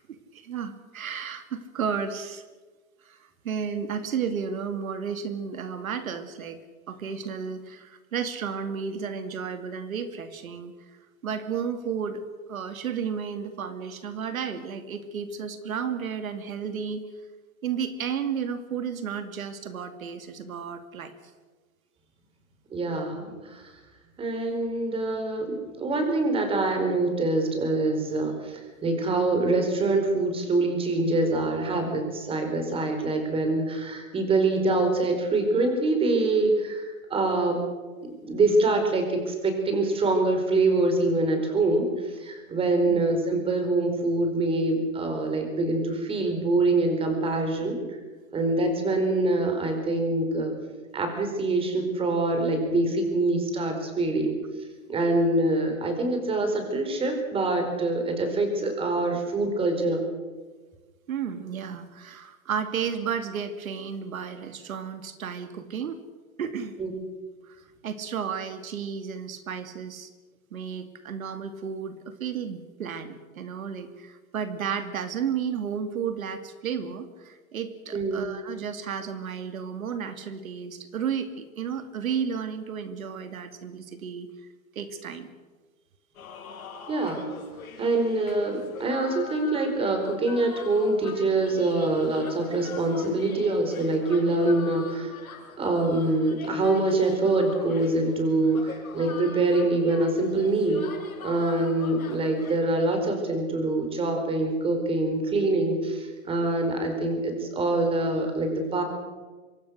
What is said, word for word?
Yeah, of course. And absolutely, you know, moderation uh, matters. Like occasional restaurant meals are enjoyable and refreshing, but home food uh, should remain the foundation of our diet. Like it keeps us grounded and healthy. In the end, you know, food is not just about taste; it's about life. Yeah. And uh, one thing that I've noticed is uh, like how restaurant food slowly changes our habits side by side. Like when people eat outside frequently, they uh, they start like expecting stronger flavors even at home. When uh, simple home food may uh, like begin to feel boring in comparison, and that's when uh, I think uh, appreciation for like basic meals starts fading. And uh, I think it's a subtle shift, but uh, it affects our food culture. Hmm, yeah. Our taste buds get trained by restaurant style cooking. Mm. Extra oil, cheese, and spices make a normal food feel bland, you know. Like, but that doesn't mean home food lacks flavor. It uh, you know, just has a milder, more natural taste. Re, you know, relearning to enjoy that simplicity takes time. Yeah, and uh, I also think like uh, cooking at home teaches uh, lots of responsibility. Also, like you learn uh, um, how much effort goes into like preparing even a simple meal. Um, like there are lots of things to do: chopping, cooking, cleaning, and I think it's all uh, like the part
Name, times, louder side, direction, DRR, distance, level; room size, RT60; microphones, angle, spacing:
voice 1, 0.0-2.4 3.0-6.6 6.9-10.7 11.2-12.2 12.5-17.1 17.6-21.1 42.9-43.0 61.1-66.0 66.4-66.7 67.4-70.1 70.5-84.3 84.8-85.3, right 7 dB, 75° right, 9 dB, 2.5 m, -33 dB
voice 2, 22.7-23.7 24.2-37.6 38.0-47.8 48.3-50.5 50.9-54.3 54.9-60.0 66.8-66.9 77.9-78.3 86.9-87.3 87.8-95.1 95.6-100.9 101.2-108.8, right 2 dB, 15° right, 5 dB, 4.6 m, -25 dB
After Sumo Players, 86.1-102.6, left 6 dB, 80° left, 5.5 m, -43 dB
25.0 x 23.5 x 6.5 m, 1.3 s
hypercardioid pair, 155°, 42 cm